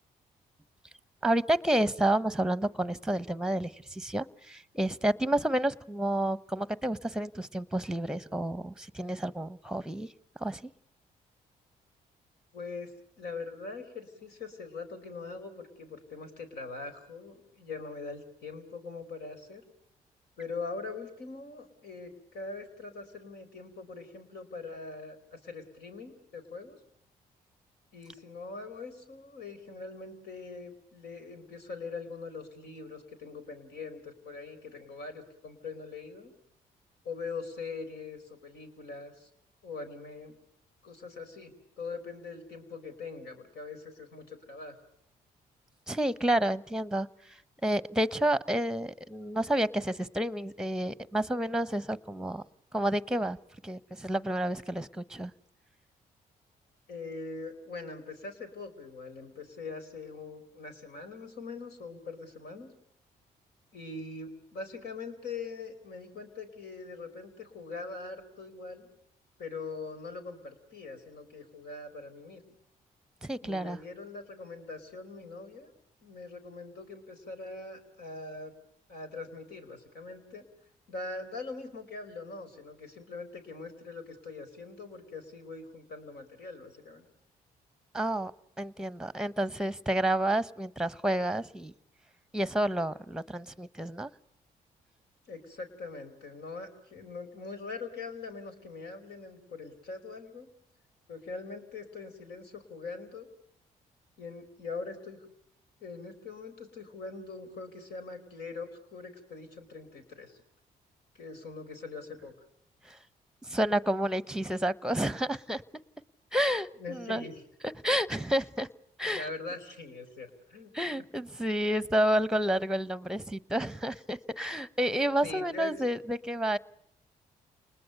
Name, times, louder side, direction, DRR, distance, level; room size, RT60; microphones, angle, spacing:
voice 1, 1.2-10.1 10.4-10.7 45.9-52.4 52.7-53.4 53.6-55.3 73.2-73.8 87.9-88.3 88.6-91.7 92.3-94.1 112.8-113.0 113.4-115.6 116.3-117.2 117.8-118.7 119.0-119.3 120.7-126.6, right 1 dB, 5° right, 17 dB, 1.0 m, -30 dB
voice 2, 12.5-12.9 13.2-19.6 20.4-26.8 27.9-36.3 37.0-39.3 39.6-40.3 40.8-44.8 56.9-62.7 63.7-68.9 69.4-72.4 73.4-75.7 76.0-78.5 78.9-80.5 80.9-87.0 95.3-100.5 101.1-103.3 104.2-105.3 105.8-110.4 111.1-112.3 116.8-117.4 119.1-120.7 125.2-125.7, left 4 dB, 80° left, 7 dB, 4.3 m, -42 dB
29.5 x 20.5 x 6.8 m, 0.73 s
supercardioid pair, 60°, 17 cm